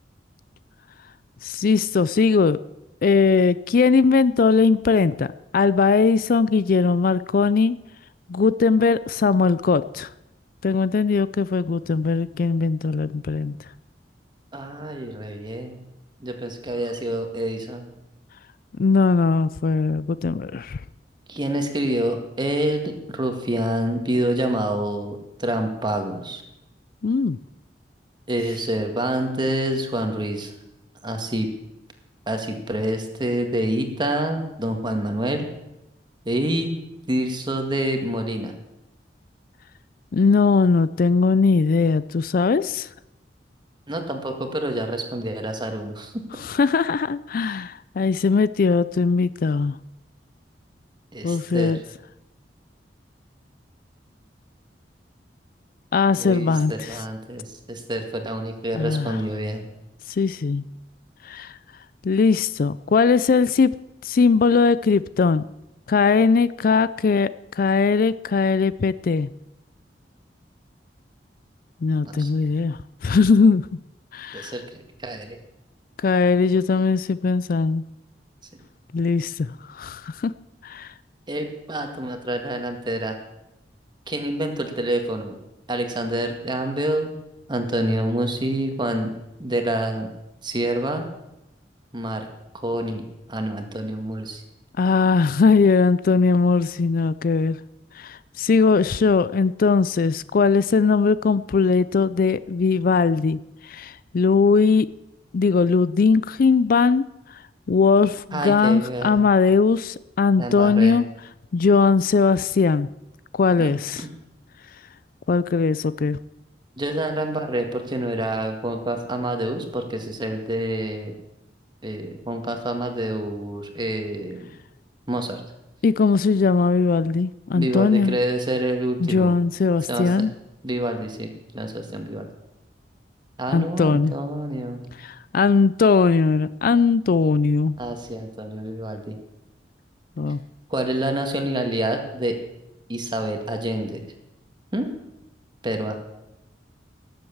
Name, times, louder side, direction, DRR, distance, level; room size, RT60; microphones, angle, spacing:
voice 1, 1.4-2.6 3.0-7.7 8.3-10.1 10.6-13.5 18.8-20.8 27.0-27.4 40.1-42.9 46.4-49.8 51.2-51.8 55.9-57.0 58.8-59.2 60.1-60.6 61.2-61.5 62.0-63.7 64.0-65.4 65.9-67.3 67.6-69.3 71.8-73.6 74.1-74.5 76.0-77.8 78.9-80.3 80.6-80.9 94.8-97.6 98.0-104.9 105.3-107.1 107.7-111.0 111.5-112.9 113.3-114.0 115.3-116.2 125.8-128.2 129.0-130.3 133.5-134.1 135.0-137.8 140.2-140.4, left 4 dB, 55° left, 17 dB, 0.4 m, -20 dB
voice 2, 14.5-15.8 16.2-17.9 21.3-26.4 28.3-30.5 31.0-31.5 32.3-35.5 36.3-36.7 37.1-38.5 43.9-46.2 51.1-51.7 56.2-59.6 72.0-72.3 74.3-74.6 75.0-75.4 81.3-83.2 84.1-85.4 85.7-87.1 87.5-89.1 89.4-90.1 90.4-91.1 91.9-92.3 92.5-93.0 93.3-94.4 108.3-109.2 110.4-111.0 113.6-113.7 114.0-114.1 116.8-121.1 121.8-124.5 125.1-125.4 127.5-129.3 129.9-130.1 130.6-132.3 133.4-134.9 137.8-139.2 140.7-142.4 142.9-144.0 144.7-144.9 145.6-145.9, right 1 dB, 25° right, 5 dB, 1.9 m, -27 dB
18.5 x 7.9 x 7.2 m, 0.92 s
head